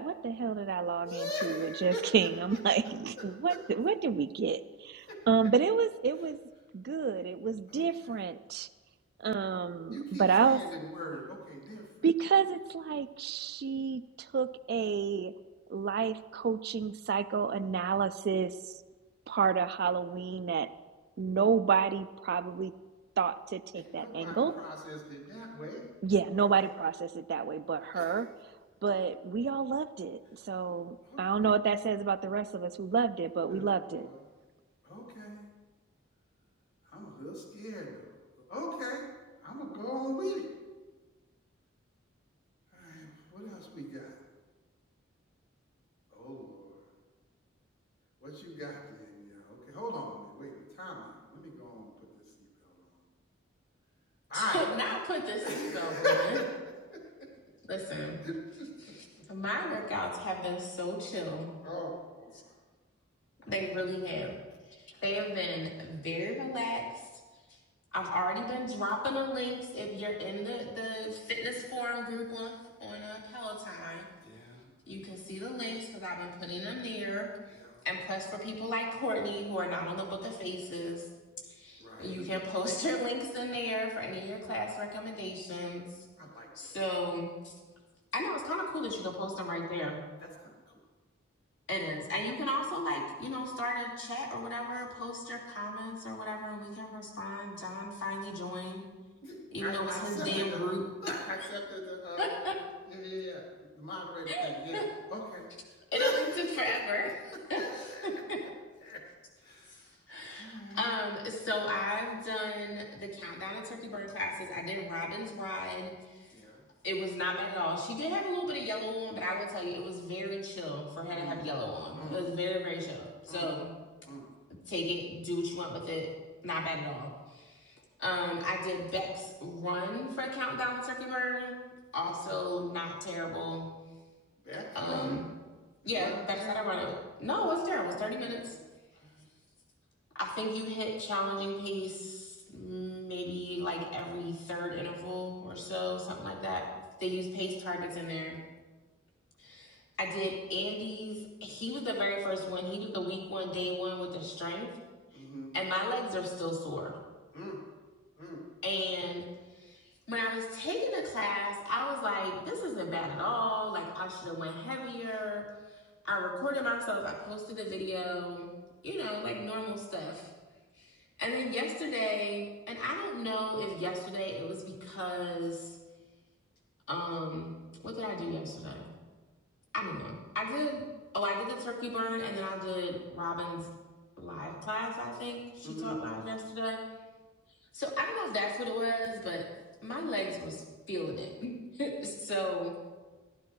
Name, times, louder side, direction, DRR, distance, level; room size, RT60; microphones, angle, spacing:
voice 1, 0.0-6.4 6.7-8.7 9.2-10.6 12.0-15.3 15.7-18.5 19.3-20.7 21.2-22.7 23.2-24.5 26.0-28.3 28.8-30.2 30.5-34.1, right 6 dB, 55° right, 14 dB, 0.3 m, -29 dB
voice 2, 1.0-2.6 3.2-3.6 5.1-5.2 7.7-7.8 9.9-11.9 23.8-25.9 26.4-26.5 27.9-28.2 31.1-31.5 33.5-34.2 34.8-35.4 36.9-38.1 38.5-39.0 39.4-40.5 42.7-44.1 46.1-46.8 48.2-52.2 52.6-52.7 54.3-54.7 55.4-56.5 56.9-57.3 58.2-59.3 61.6-62.4 63.4-63.6 74.2-74.7 77.5-77.8 81.8-82.3 86.2-86.5 90.2-90.5 99.2-100.6 101.0-102.5 102.9-103.5 103.8-104.8 105.1-105.5 105.9-106.8 107.5-108.1 108.8-109.0 109.4-109.9 110.4-110.9 116.3-116.6 121.1-121.4 122.0-122.2 123.3-123.5 124.1-124.3 132.0-132.4 134.4-135.2 135.8-136.7 138.2-138.6 139.0-139.3 155.1-155.6 157.3-157.6 158.2-158.4 185.6-186.0, left 1 dB, 50° left, -1 dB, 3.5 m, -39 dB
voice 3, 54.3-56.4 57.6-58.2 58.8-61.5 63.5-64.3 64.7-67.1 67.9-74.1 74.9-77.6 77.8-81.1 81.5-86.0 86.5-87.6 88.1-90.0 91.7-98.9 99.5-100.8 102.2-102.6 104.3-104.8 105.9-108.4 110.1-116.3 116.8-123.8 124.7-126.1 126.4-131.6 131.9-133.7 134.7-135.3 135.9-136.9 137.2-138.6 140.2-146.7 147.0-148.4 149.4-154.7 155.5-157.0 158.6-159.3 159.6-159.8 160.1-165.4 166.0-168.5 168.8-170.3 170.8-175.8 176.9-177.5 177.8-178.9 179.7-180.8 181.1-183.7 184.2-186.8 187.7-189.5 189.8-192.7, left 1 dB, 65° left, -1 dB, 2.8 m, -35 dB
14.5 x 12.0 x 4.7 m, 1.3 s
head